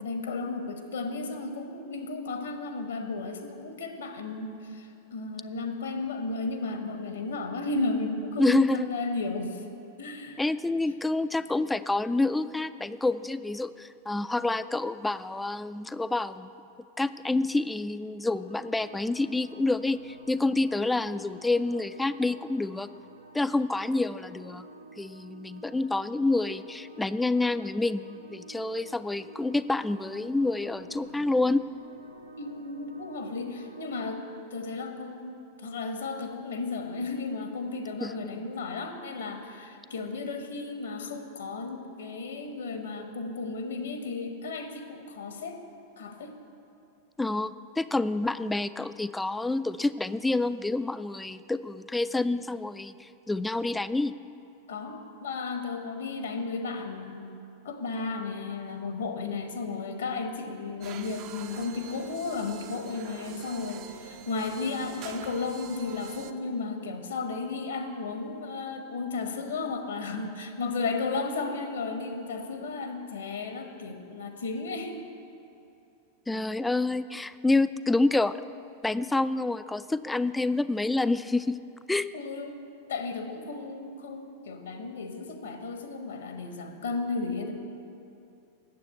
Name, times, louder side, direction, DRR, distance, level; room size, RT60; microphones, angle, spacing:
voice 1, 0.0-9.6 10.0-10.4 32.4-34.2 34.5-45.6 46.0-46.3 54.7-57.2 57.6-75.0 82.1-82.6 82.9-87.5, left 3 dB, 70° left, 6 dB, 1.1 m, -34 dB
voice 2, 8.4-8.9 10.4-16.5 17.0-22.9 23.3-24.7 25.0-31.7 38.0-38.1 47.2-54.1 76.3-78.3 78.8-81.6 81.9-82.1, left 2 dB, 5° left, 14 dB, 0.3 m, -28 dB
sound 1, 18.3-33.9, right 3 dB, 80° right, 0.7 m, -50 dB
sound 2, 60.8-66.3, right 9 dB, 40° right, 0.6 m, -45 dB
9.3 x 7.5 x 8.2 m, 2.7 s
figure-of-eight pair, 90°, 0 cm